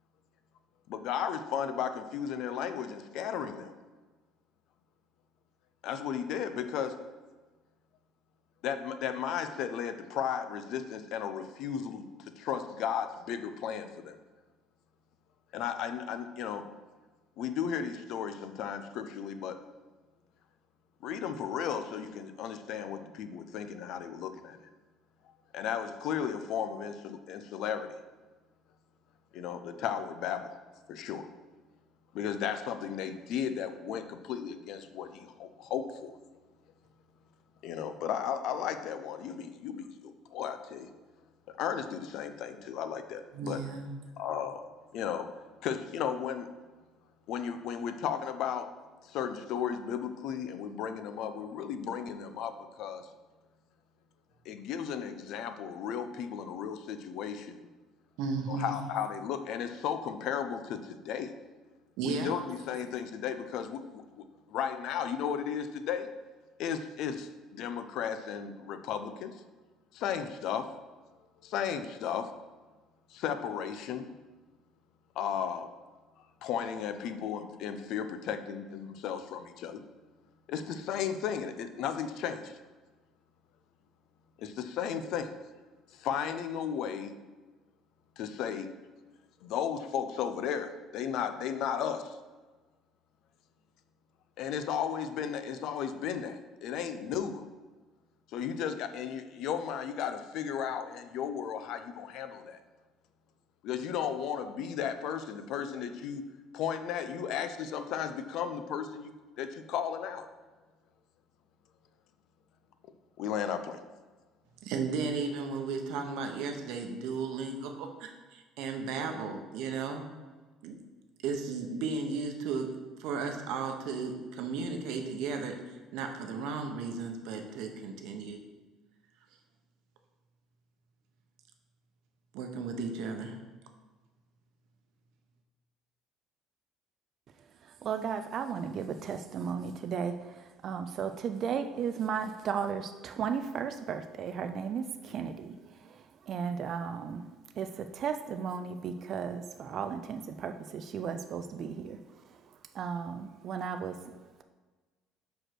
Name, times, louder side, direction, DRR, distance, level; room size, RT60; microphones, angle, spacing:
voice 1, 0.9-3.7 5.8-7.0 8.6-14.2 15.5-16.7 17.4-19.6 21.0-24.6 25.5-27.9 29.3-30.5 30.9-31.3 32.1-36.1 37.6-40.9 41.5-43.6 44.2-44.7 44.9-45.3 45.6-46.5 47.3-48.7 49.0-53.1 54.4-57.7 58.5-61.3 62.0-66.1 66.6-69.4 69.9-70.7 71.4-72.3 73.1-74.1 75.2-75.7 76.4-79.8 80.5-82.6 84.4-85.3 85.9-87.1 88.2-88.7 89.4-92.2 94.4-97.4 98.3-102.6 103.6-106.3 106.5-110.3 113.2-113.8, left 8 dB, 60° left, 10 dB, 0.6 m, -35 dB
voice 2, 43.3-43.9 58.2-58.8 62.0-62.3 114.6-120.1 120.6-120.7 121.2-122.7 123.0-128.4 132.3-133.4, right 4 dB, 75° right, 5 dB, 1.1 m, -35 dB
voice 3, 137.4-147.3 147.6-154.1, right 6 dB, 40° right, 8 dB, 0.4 m, -35 dB
6.2 x 5.3 x 6.0 m, 1.3 s
cardioid pair, 165°, 0 cm